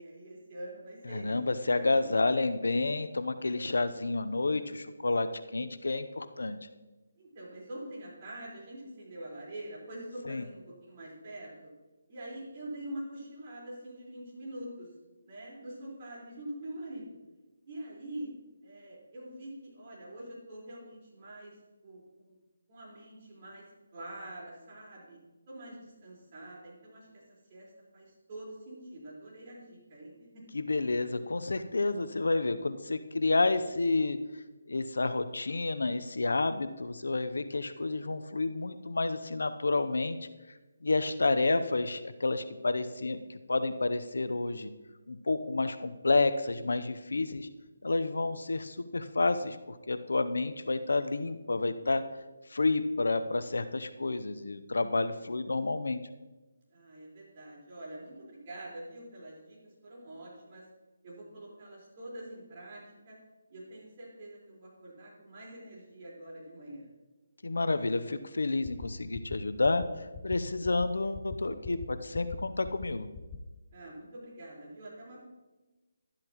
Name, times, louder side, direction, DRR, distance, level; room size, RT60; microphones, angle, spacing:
voice 1, 0.0-2.3 3.5-3.6 7.2-11.7 12.1-14.9 15.2-17.1 17.7-18.3 18.6-21.6 21.8-22.3 22.7-23.6 23.9-25.2 25.5-27.2 27.5-27.7 27.9-30.3 30.5-30.6 56.7-59.6 59.8-60.6 61.0-63.2 63.5-66.9 73.7-75.2, right 1 dB, 35° right, -6 dB, 4.4 m, -45 dB
voice 2, 1.1-6.6 10.3-10.4 30.5-34.2 34.7-40.2 40.8-44.7 45.1-47.5 47.8-52.1 52.5-56.0 67.4-73.1, left 3 dB, 85° left, 11 dB, 0.7 m, -30 dB
sound 1, 68.6-68.9 69.1-69.4 69.6-69.9 70.1-70.4 70.6-70.9 71.1-71.4 71.6-71.9 72.1-72.4 72.6-72.9 73.1-73.4, left 7 dB, 20° left, 0.6 m, -41 dB
12.5 x 11.5 x 3.0 m, 1.2 s
hypercardioid pair, 165°, 0 cm